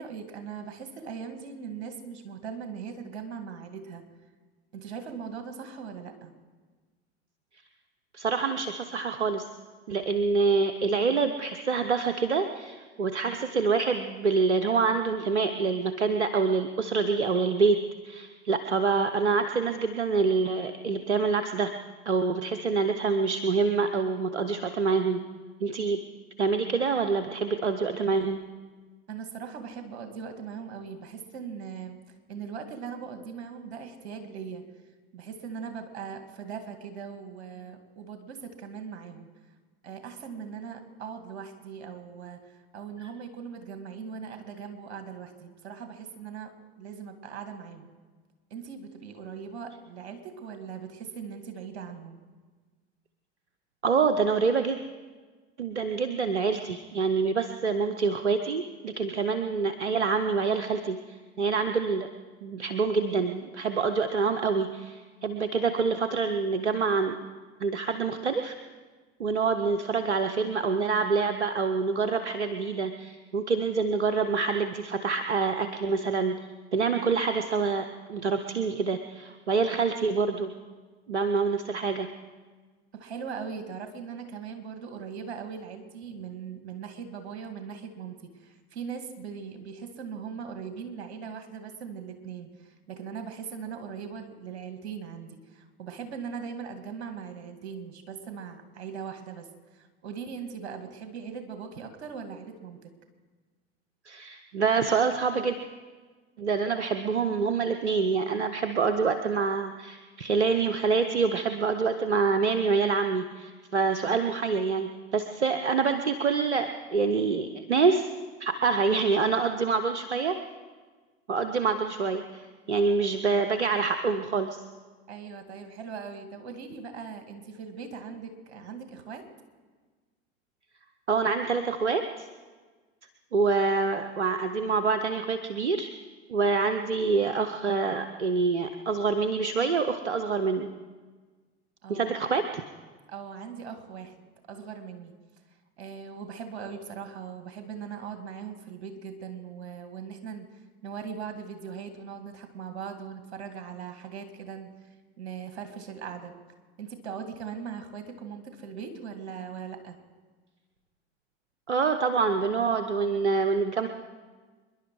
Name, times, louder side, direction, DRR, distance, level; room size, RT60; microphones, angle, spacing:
voice 1, 0.0-4.0 4.7-6.3 29.1-39.3 39.8-46.5 46.8-47.9 48.5-52.2 82.9-102.9 125.1-129.2 141.8-142.1 143.1-145.1 145.8-156.3 156.8-160.0, right 6 dB, 70° right, 7 dB, 2.3 m, -40 dB
voice 2, 8.1-9.5 9.9-17.8 18.0-21.7 22.1-25.2 25.6-26.0 26.4-28.4 53.8-54.8 55.6-62.1 62.4-67.2 67.6-68.5 69.2-80.5 81.1-82.1 104.1-105.6 106.4-118.1 118.4-120.4 121.3-124.6 131.1-132.3 133.3-135.9 136.3-140.7 141.9-142.6 161.7-163.9, right 4 dB, 90° right, 8 dB, 0.8 m, -26 dB
27.0 x 11.0 x 4.7 m, 1.4 s
hypercardioid pair, 80°, 33 cm